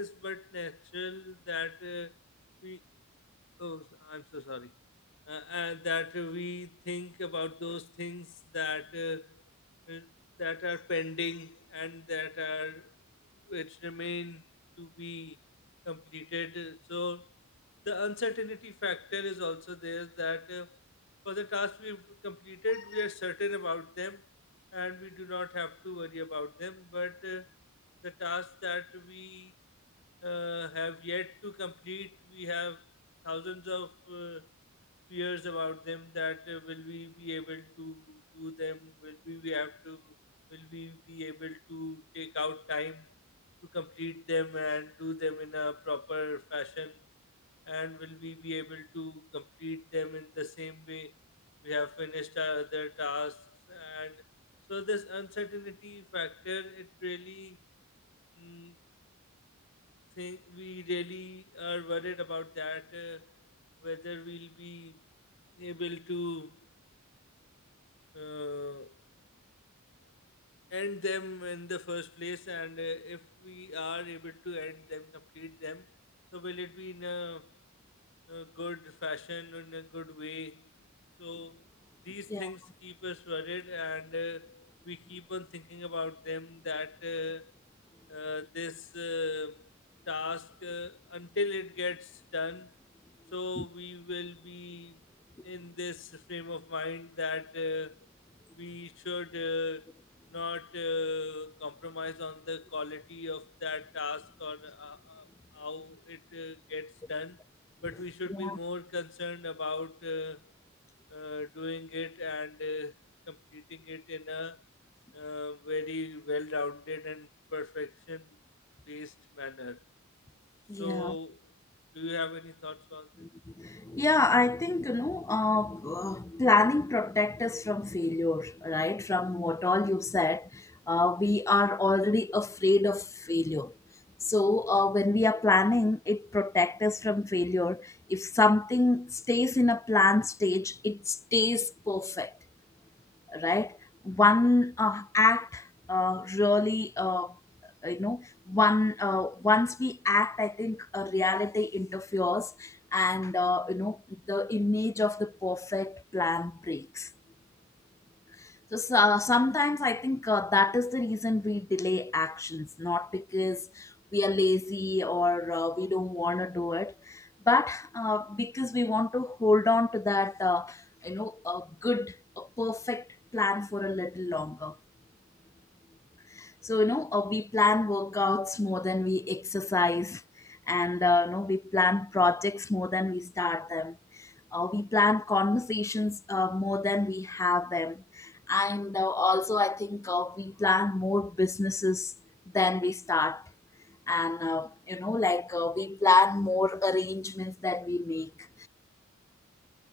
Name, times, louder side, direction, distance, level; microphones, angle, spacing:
voice 1, 0.0-2.1 2.6-2.8 3.6-4.7 5.3-9.4 9.9-10.1 10.4-12.9 13.5-14.4 14.8-15.4 15.9-17.3 17.9-20.8 21.2-24.3 24.7-27.5 28.0-29.5 30.2-32.8 33.2-34.5 35.1-40.1 40.5-43.1 43.7-47.0 47.7-51.1 51.6-54.2 54.7-57.6 58.4-58.8 60.2-63.3 63.8-65.0 65.6-66.6 68.1-68.9 70.7-75.9 76.3-77.5 78.3-80.6 81.2-81.6 82.1-87.5 88.1-89.7 90.1-92.7 93.3-95.0 95.4-98.0 98.6-99.9 100.3-105.3 105.5-107.4 107.8-110.4 111.1-112.9 113.3-114.6 115.1-118.4 118.9-119.8 120.8-121.4 121.9-123.1, left 3 dB, 65° left, 2.4 m, -37 dB
voice 2, 120.7-121.2 123.2-123.3 123.6-133.7 134.2-142.3 143.3-143.8 144.0-147.3 147.8-157.1 158.4-173.1 173.3-174.8 176.3-180.2 180.7-192.1 192.5-193.4 194.1-198.3 198.6-198.7, left 3 dB, 15° left, 0.4 m, -27 dB
head